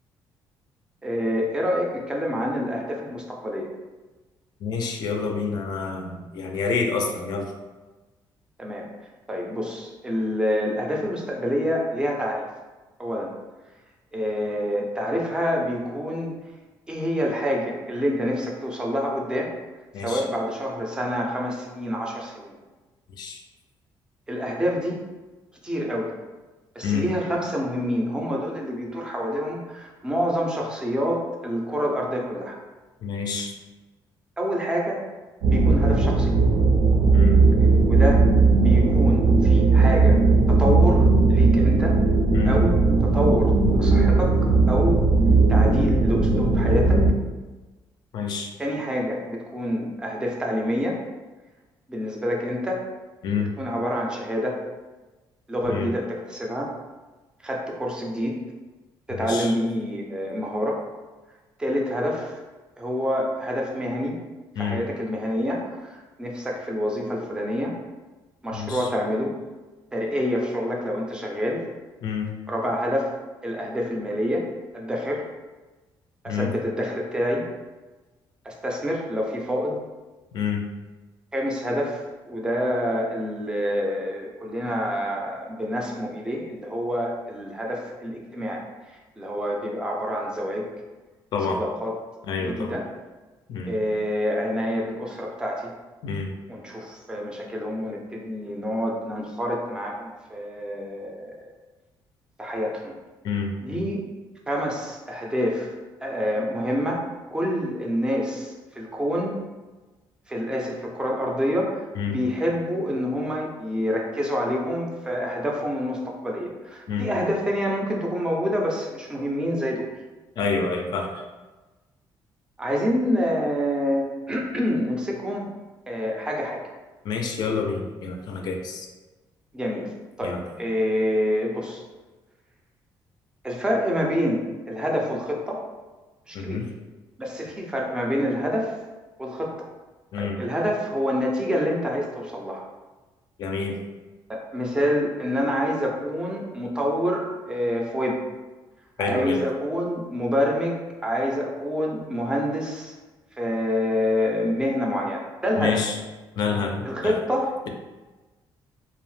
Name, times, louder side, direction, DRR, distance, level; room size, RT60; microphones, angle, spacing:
voice 1, 1.0-3.7 8.6-8.9 9.3-12.5 13.0-13.3 14.1-16.3 16.9-19.5 20.0-22.6 24.3-25.0 25.6-26.1 26.8-32.6 34.4-35.0 35.5-36.3 37.8-40.2 40.5-42.0 42.4-42.8 43.0-44.4 44.7-45.0 45.5-47.0 48.6-51.0 51.9-52.8 53.6-54.6 55.5-56.7 57.4-58.4 59.1-60.8 61.6-62.4 62.8-64.2 64.6-67.8 68.4-69.3 69.9-71.6 72.5-73.1 73.4-74.5 74.7-75.3 76.2-77.5 78.4-79.8 81.3-88.6 89.2-90.7 91.5-92.0 92.4-92.8 93.7-95.7 96.5-101.3 102.4-102.9 103.6-104.0 104.5-105.7 106.0-109.4 110.3-119.9 122.6-125.5 125.9-126.6 129.5-129.9 130.2-131.8 133.4-135.6 136.3-136.6 137.2-138.7 139.2-139.7 140.2-142.6 144.3-148.2 149.0-150.8 151.0-152.9 153.4-155.8 156.8-157.5, equal, 10° right, -1 dB, 0.4 m, -27 dB
voice 2, 4.6-7.5 19.9-20.2 23.2-23.4 26.8-27.1 33.0-33.5 37.1-37.4 42.3-42.6 48.1-48.5 53.2-53.5 55.6-55.9 59.1-59.5 64.6-64.8 68.5-68.9 72.0-72.3 76.3-76.5 80.3-80.7 91.3-91.6 92.2-92.7 93.5-93.8 96.0-96.3 103.2-103.8 111.9-112.2 116.9-117.1 120.4-121.2 127.0-128.9 130.2-130.4 136.3-136.7 140.1-140.4 143.4-143.8 149.0-149.4 155.6-156.0 156.4-156.8 157.0-157.2, left 5 dB, 55° left, 3 dB, 0.4 m, -28 dB
sound 1, 35.4-47.1, right 3 dB, 65° right, 0.5 m, -18 dB
2.7 x 2.0 x 3.1 m, 1.2 s
cardioid pair, 145°, 8 cm